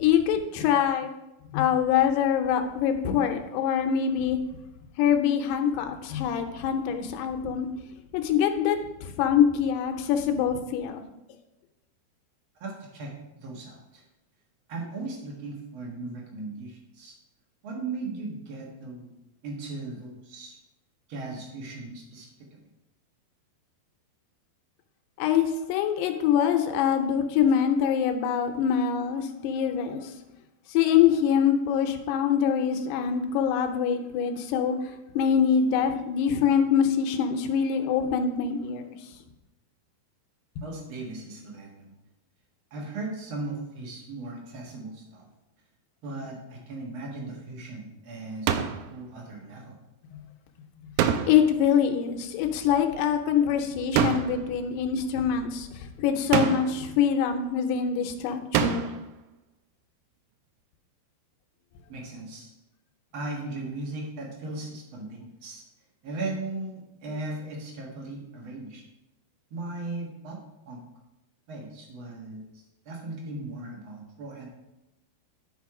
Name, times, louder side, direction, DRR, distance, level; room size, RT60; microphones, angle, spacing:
voice 1, 0.0-1.1 1.5-4.4 5.0-7.7 8.1-11.0 25.2-30.1 30.7-34.8 35.2-38.8 40.6-40.7 51.3-55.7 56.0-58.9, left 8 dB, 80° left, 5 dB, 2.7 m, -24 dB
voice 2, 12.5-14.0 14.7-17.1 17.6-19.2 19.4-20.5 21.1-22.3 40.6-41.9 42.7-45.3 46.0-49.8 61.9-62.5 63.1-65.6 66.0-68.8 69.5-70.4 70.6-70.8 71.5-74.5, right 2 dB, 70° right, -1 dB, 1.2 m, -37 dB
sound 1, 48.5-48.9 51.0-51.6 53.9-54.5 56.3-56.9 58.5-59.1, right 8 dB, 90° right, 2.2 m, -25 dB
11.5 x 4.4 x 4.8 m, 0.94 s
omnidirectional pair, 4.9 m